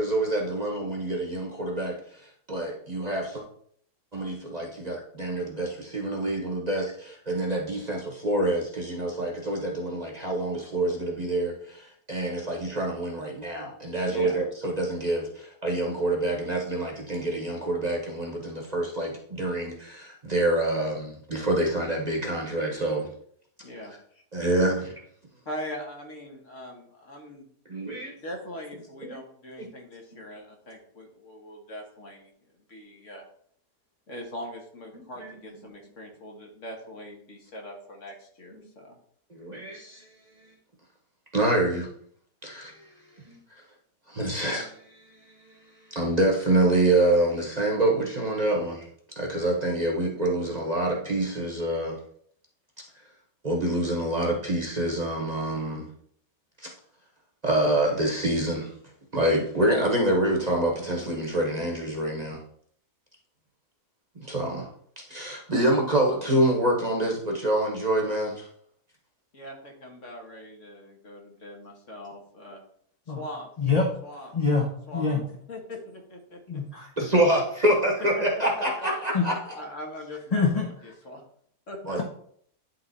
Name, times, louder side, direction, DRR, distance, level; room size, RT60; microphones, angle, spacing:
voice 1, 0.0-2.0 2.5-3.4 4.1-23.1 24.3-24.9 27.7-28.1 29.1-29.2 29.6-29.7 35.2-35.3 38.5-38.7 39.3-40.1 41.3-41.9 42.4-42.7 43.3-43.4 44.1-44.7 45.0-45.1 45.9-48.9 49.2-52.0 53.4-55.9 56.6-56.7 57.4-58.7 59.1-62.4 64.1-64.7 65.0-68.5 77.0-79.3 81.9-82.0, right 1 dB, 30° right, -1 dB, 1.2 m, -26 dB
voice 2, 14.1-14.4 23.6-24.2 25.4-27.4 28.2-32.3 32.7-33.2 34.1-39.0 69.3-72.6 73.2-73.5 74.0-74.4 74.9-75.2 75.5-76.6 78.2-78.3 78.6-78.9 79.6-81.2 81.7-82.0, left 1 dB, 55° left, 1 dB, 1.8 m, -41 dB
voice 3, 73.6-73.9 74.3-75.2 76.5-76.9 79.1-79.3 80.3-80.7, left 4 dB, 30° left, -1 dB, 0.9 m, -25 dB
10.5 x 3.7 x 4.1 m, 0.63 s
omnidirectional pair, 1.6 m